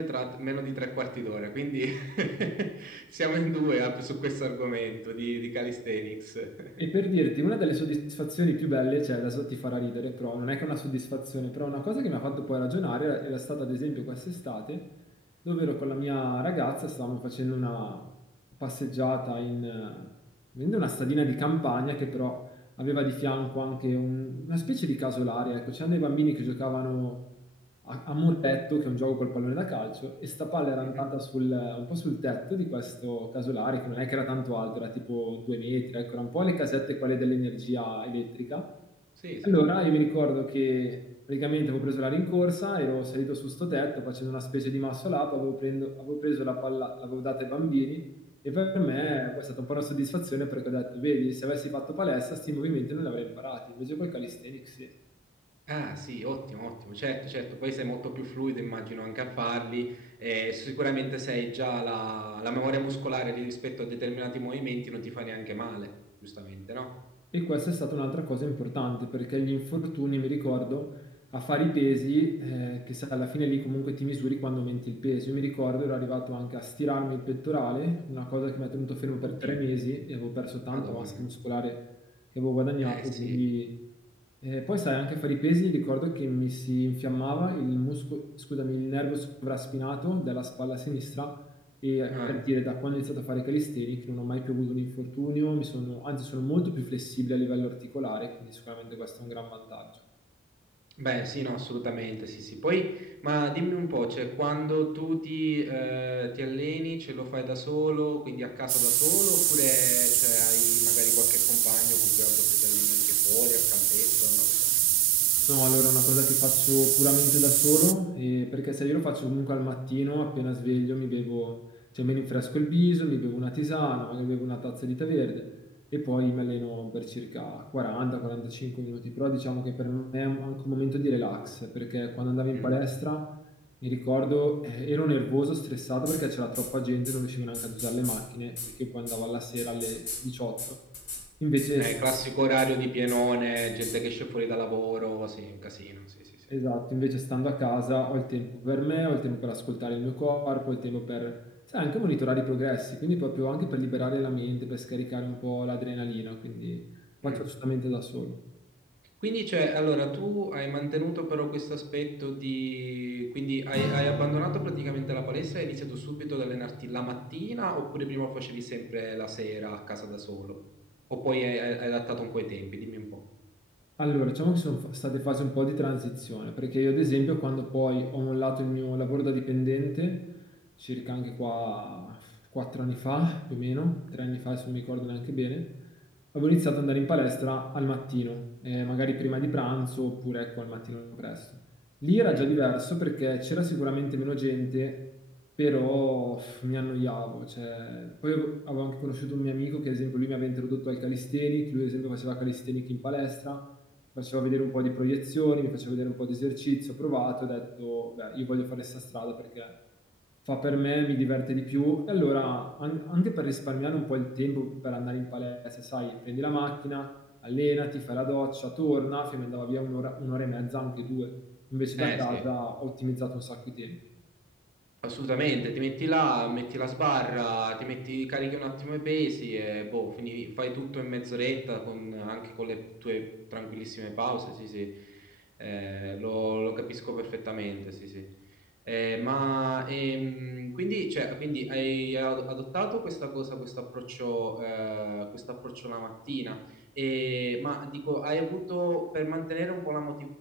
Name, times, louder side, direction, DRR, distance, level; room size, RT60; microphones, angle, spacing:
voice 1, 0.0-6.9 30.9-31.0 39.2-39.5 48.9-49.0 55.7-65.9 66.2-66.9 79.4-79.6 80.7-81.3 82.8-83.4 92.1-92.3 101.0-114.6 132.5-132.7 141.8-146.2 157.2-157.4 159.2-170.5 171.1-173.2 192.3-192.4 222.0-222.4 225.0-233.2 233.5-238.2 238.9-246.6 247.0-250.3, right 2 dB, 45° right, 7 dB, 1.1 m, -31 dB
voice 2, 6.8-14.9 15.4-18.1 18.6-20.1 20.5-22.4 22.8-27.2 27.8-38.7 39.4-41.0 41.3-48.0 48.4-54.9 67.3-70.9 71.3-81.8 82.4-83.8 84.4-88.2 88.5-91.4 91.8-99.9 115.5-121.6 121.9-125.5 125.9-133.3 133.8-140.8 141.4-141.9 146.5-151.4 151.7-156.8 157.2-158.4 174.0-180.3 180.8-185.7 186.3-191.5 192.0-195.0 195.6-203.7 204.2-209.7 210.5-217.1 217.4-221.3 221.7-224.0, equal, 25° left, 6 dB, 0.8 m, -30 dB
sound 1, 108.7-117.9, right 17 dB, 85° right, 0.4 m, -23 dB
sound 2, 136.1-136.2 136.5-136.7 137.0-137.2 137.5-138.2 138.6-138.7 139.1-139.2 139.6-140.2 140.6-140.7 140.9-141.2 141.6-142.2 142.6-142.7 143.1-143.2 143.6-143.9, left 3 dB, 65° left, 2.8 m, -35 dB
Strum, 163.7-170.1, left 2 dB, 80° left, 2.0 m, -37 dB
15.5 x 6.3 x 4.2 m, 0.95 s
head